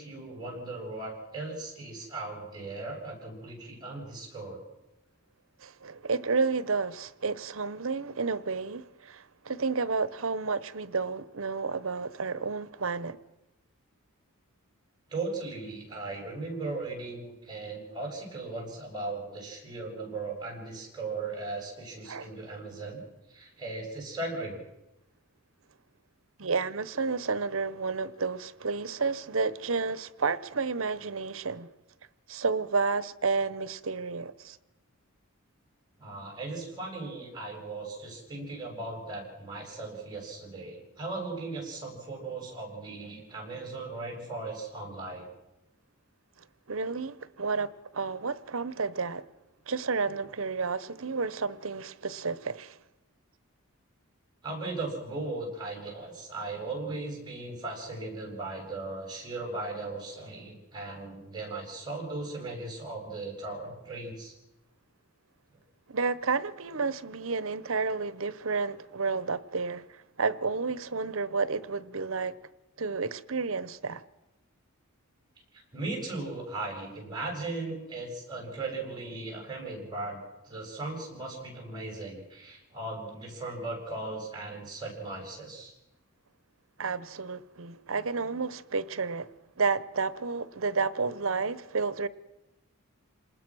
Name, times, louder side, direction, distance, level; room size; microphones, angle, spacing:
voice 1, 0.0-4.6 15.1-23.0 23.3-24.6 36.0-45.3 54.4-64.3 75.7-85.7, right 2 dB, 20° right, 7.6 m, -37 dB
voice 2, 5.6-13.2 22.1-22.3 26.4-31.7 32.3-34.6 46.7-49.2 49.7-52.7 65.9-72.4 72.8-74.0 86.8-89.3 89.6-92.1, right 4 dB, 65° right, 0.9 m, -31 dB
27.5 x 20.0 x 6.3 m
head